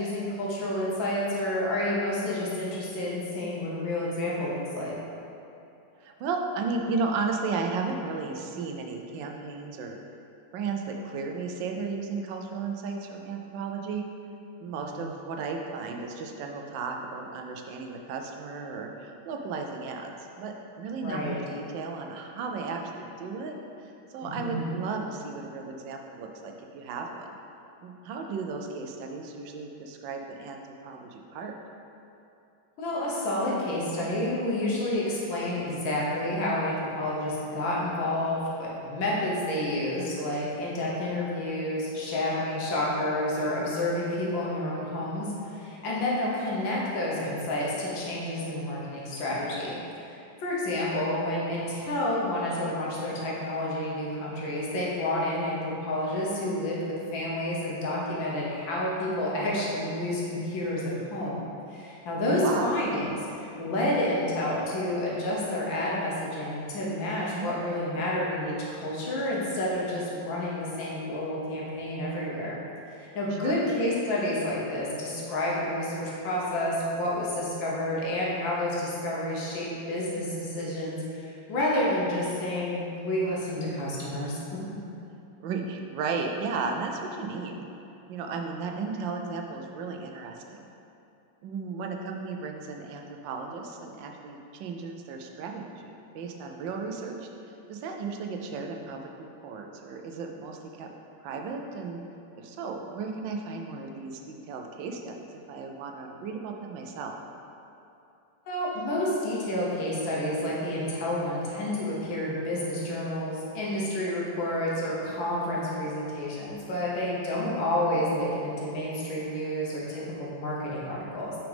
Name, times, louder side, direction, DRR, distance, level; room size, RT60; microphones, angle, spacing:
voice 1, 0.0-5.0 14.9-15.0 21.0-21.4 24.2-24.7 32.8-38.4 38.8-50.1 50.4-61.4 61.7-72.6 72.9-84.6 108.5-121.4, left 1 dB, 85° left, -5 dB, 1.9 m, -29 dB
voice 2, 6.0-10.0 10.5-14.0 14.6-27.4 27.8-31.5 62.2-62.7 67.3-67.5 73.4-73.8 85.4-87.6 88.1-90.6 91.4-97.3 97.7-100.9 101.2-102.0 102.4-107.2, right 4 dB, 80° right, 3 dB, 1.3 m, -34 dB
6.0 x 5.0 x 3.5 m, 2.7 s
omnidirectional pair, 2.1 m